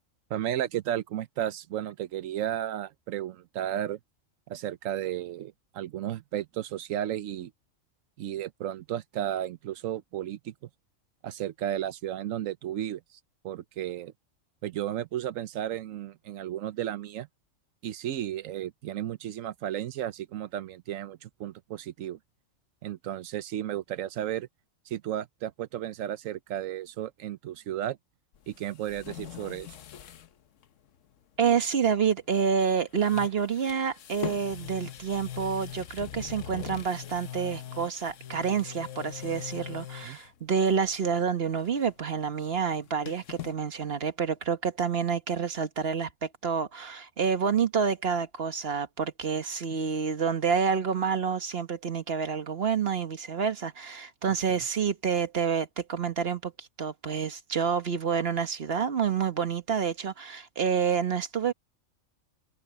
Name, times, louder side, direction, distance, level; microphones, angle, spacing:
voice 1, 0.3-4.0 4.5-7.5 8.2-10.7 11.2-14.1 14.6-17.3 17.8-22.2 22.8-24.5 24.9-28.0 28.5-29.8 40.0-40.2, right 11 dB, 80° right, 1.1 m, -33 dB
sound 1, 28.3-30.3 30.6-30.7 32.4-32.7 33.0-40.3 40.8-41.2 41.4-43.6, left 10 dB, 70° left, 1.2 m, -42 dB
voice 2, 31.4-61.5, right 6 dB, 50° right, 1.3 m, -28 dB
omnidirectional pair, 1.4 m